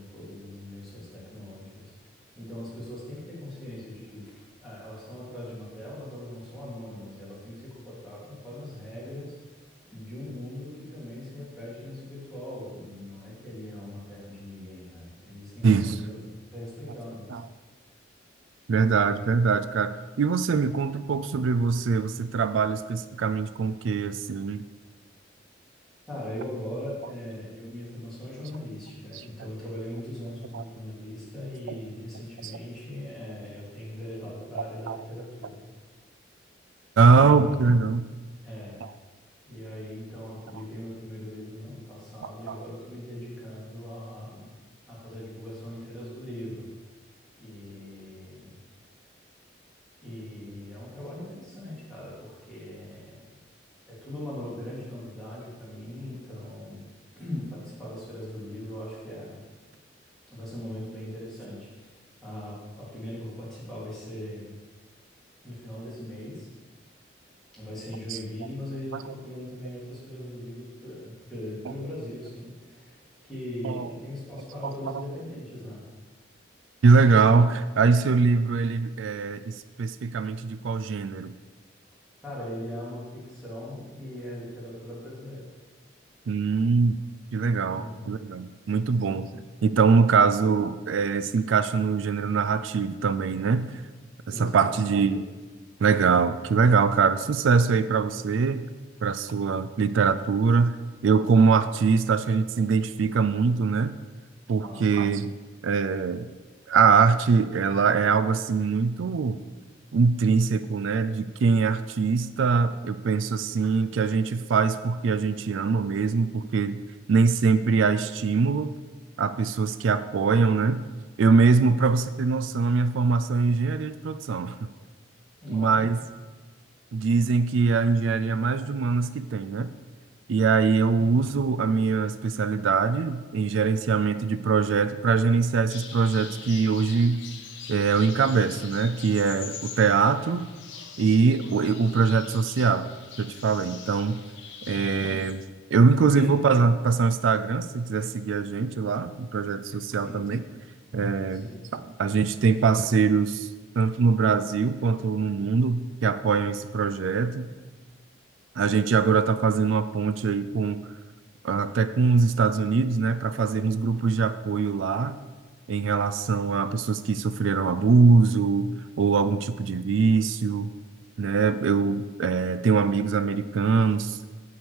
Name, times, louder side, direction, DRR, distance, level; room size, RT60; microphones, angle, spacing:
voice 1, 0.0-1.9 2.3-4.3 4.6-9.4 9.9-16.2 16.5-17.4 26.1-35.6 37.0-37.6 38.4-38.8 39.5-44.4 44.9-46.7 47.4-48.6 50.0-53.3 53.9-56.9 57.2-59.4 60.3-61.9 62.2-64.5 65.4-66.5 67.5-75.9 82.2-85.5 87.7-88.2 88.7-89.5 90.3-90.4 94.3-95.3 104.6-105.0 125.4-125.9 130.9-131.3 144.7-145.0 146.1-146.4 149.9-150.2 151.3-151.6, left 1 dB, ahead, -9 dB, 3.4 m, -40 dB
voice 2, 15.6-16.0 17.3-17.4 18.7-24.6 30.5-30.6 32.4-32.5 34.5-35.0 37.0-38.1 38.8-38.9 42.5-42.6 68.1-68.2 68.9-69.0 73.6-73.9 74.9-75.0 76.8-81.4 86.3-87.0 87.3-93.8 94.4-95.2 95.8-98.6 99.0-100.8 101.0-104.0 104.5-105.3 105.6-106.3 106.7-109.4 109.9-116.8 117.1-118.8 119.2-120.8 121.2-124.7 125.5-126.0 126.9-129.7 130.3-137.2 137.7-140.5 141.0-142.9 143.2-144.2 144.6-145.4 145.7-150.4 150.9-153.5 153.8-157.5 158.6-160.8 161.4-165.2 165.7-168.7 169.0-170.7 171.2-174.3, right 5 dB, 85° right, 13 dB, 0.4 m, -23 dB
sound 1, 135.7-145.3, left 7 dB, 80° left, 0.9 m, -43 dB
9.2 x 4.9 x 7.1 m, 1.3 s
head